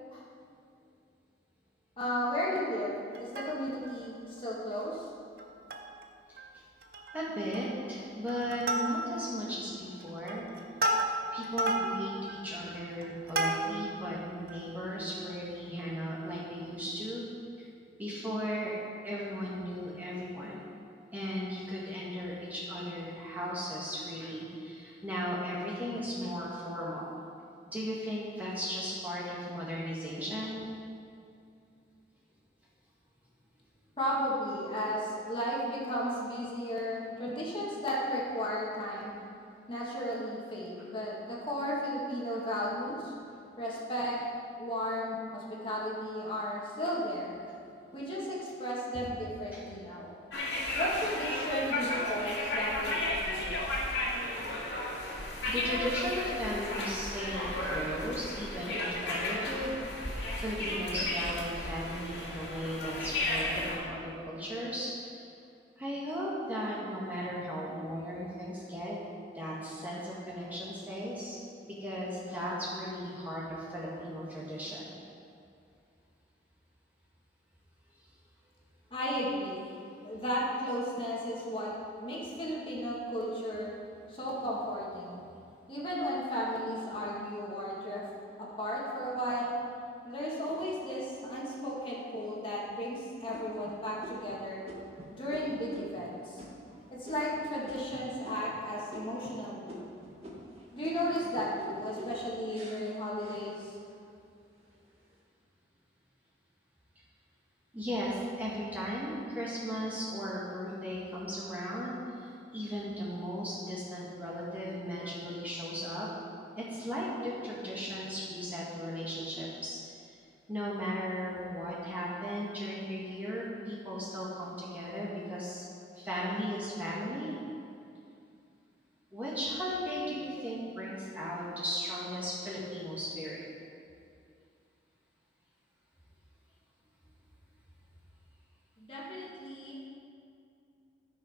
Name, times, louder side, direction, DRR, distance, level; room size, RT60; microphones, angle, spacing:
voice 1, 2.0-5.1 34.0-39.2 39.7-43.1 43.6-44.2 44.6-47.3 47.9-50.1 50.7-53.5 78.9-79.7 80.0-81.7 82.0-83.7 84.1-85.2 85.7-88.0 88.4-89.5 90.0-94.6 95.1-96.4 96.9-99.8 100.7-103.7 138.8-139.9, equal, 30° left, -5 dB, 1.9 m, -35 dB
Plucked string instrument, 3.1-3.9 4.4-4.5 4.7-4.9 5.4-6.0 6.4-6.5 6.8-7.2 7.5-7.9 8.3-9.3 9.9-14.0 14.5-14.6, right 1 dB, 55° right, 0.9 m, -33 dB
voice 2, 7.1-10.4 11.3-17.2 17.6-17.7 18.0-20.7 21.1-27.2 27.7-30.6 40.8-40.9 49.5-49.6 53.4-53.5 55.4-65.3 65.8-69.0 69.3-71.4 71.8-74.9 107.7-116.1 116.6-120.1 120.5-125.6 125.9-127.3 129.1-133.4, equal, 10° right, -7 dB, 1.6 m, -36 dB
Mercat - Pla a Catalunya, 50.3-63.8, left 1 dB, 85° left, 2.3 m, -34 dB
sound 1, 90.5-91.3 91.9-92.0 92.5-92.8 93.3-98.6 98.9-99.4 99.7-104.0 104.5-105.0, equal, 35° right, 1.8 m, -48 dB
13.5 x 6.4 x 5.0 m, 2.5 s
head